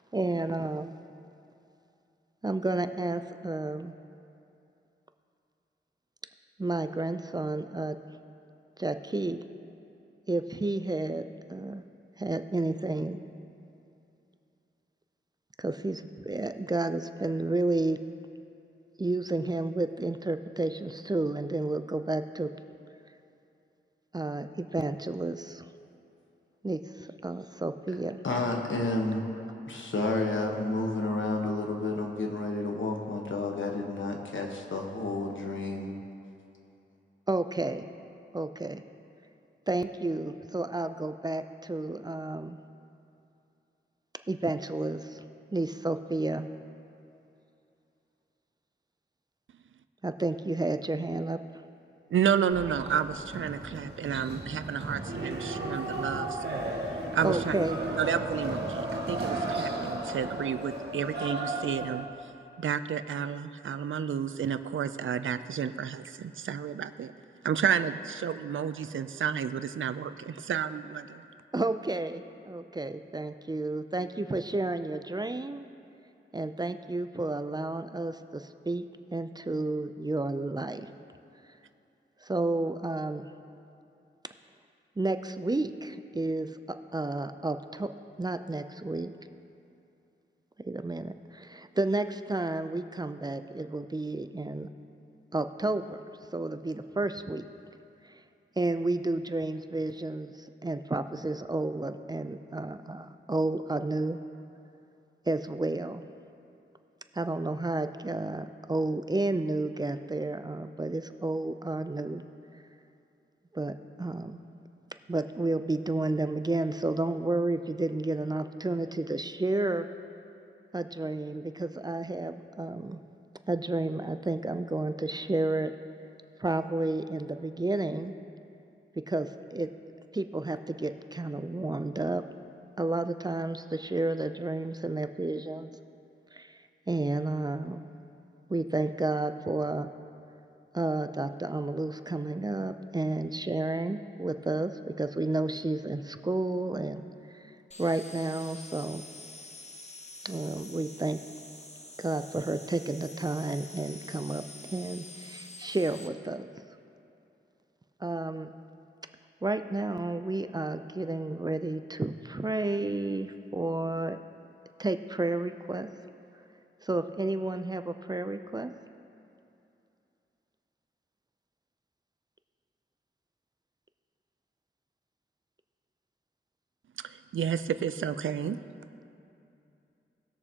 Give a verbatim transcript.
and uh, I'm gonna ask uh, my grandson uh, Jackie if he had uh, had anything, because he's God has been really using him with interpretations too, and then we'll go back to uh, Evangelist niece uh, Sophia. I am sorry, I'm moving around a little bit. I'm getting ready to walk my dog. I did not catch the whole dream. Okay, okay. Thank you. So I'll go back to um, Evangelist niece Sophia. I think you had your hand up. No, no, no, no. I was trying to clap, and I'm having a hard time showing the love. So I was okay. trying to, no, that wasn't even okay. I think it was clapping to agree with everything you said, um, Doctor Alamaluz, and of course, uh, Doctor Jennifer Hudson. Sorry about that. I'm trying to show emojis and signs, but it's not working. Sorry, mother. Okay, okay. Thank you. Thank you for sharing your dream, and thank you for allowing us to speak into your life. So um, next week is uh, October, not next week, wait a minute. The next time we come back, it will be in October, so it'll be the first week. And we do dreams, visions, and prophecies, old and uh, old or new as well. I don't know how it got, old and new got there, uh, but it's old or new. But um, but we'll be doing them again, so don't worry if you didn't get an opportunity to share a dream, because I have um, a dream. I think I'm going to share it probably in the beginning, because it people have to get kind of warmed up a lot of times to share their dreams and their visions. And uh, we thank God for uh, Doctor Amaluz coming up and sharing with us, because we know she's in school and right now, so uh, we thank God for her taking the time and come up and share with us. Um, right now, we are getting ready to pray for, take prayer requests. So if anyone have a prayer request? Yes, if it's okay.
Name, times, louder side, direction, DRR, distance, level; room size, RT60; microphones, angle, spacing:
voice 1, 0.1-0.9 2.4-3.9 6.6-8.0 8.8-9.4 10.3-11.2 11.5-11.8 12.2-13.2 15.6-18.0 19.0-22.5 24.1-25.7 26.6-28.2 37.3-37.9 38.3-38.8 39.7-42.6 44.3-45.2 45.5-46.5 50.0-51.4 57.2-57.8 71.5-75.7 76.3-78.8 79.1-80.9 82.2-83.2 85.0-86.6 86.9-87.9 88.2-89.1 90.6-94.7 95.3-96.0 96.3-97.4 98.6-104.2 105.3-106.0 107.1-112.2 113.5-114.4 115.1-119.9 120.7-123.0 123.5-125.7 126.4-128.1 129.0-129.7 130.1-132.2 132.8-135.7 136.3-136.6 136.9-137.9 138.5-139.9 140.7-144.7 145.0-147.0 147.3-147.5 147.8-149.0 150.2-151.2 152.0-154.4 154.7-156.5 158.0-158.5 159.4-164.2 164.8-165.9 166.8-168.7, right 2 dB, 20° right, 10 dB, 0.4 m, -31 dB
voice 2, 28.2-29.2 29.7-35.9, left 2 dB, 75° left, 2 dB, 1.2 m, -31 dB
voice 3, 52.1-56.7 57.1-57.6 58.0-62.1 62.6-67.1 67.4-71.2 177.0-178.6, right 8 dB, 80° right, 12 dB, 0.4 m, -31 dB
sound 1, 52.5-62.0, right 2 dB, 55° right, 1.7 m, -34 dB
sound 2, 147.7-156.1, left 2 dB, 35° left, 0.9 m, -47 dB
19.0 x 6.7 x 2.9 m, 2.7 s
cardioid pair, 60°, 20 cm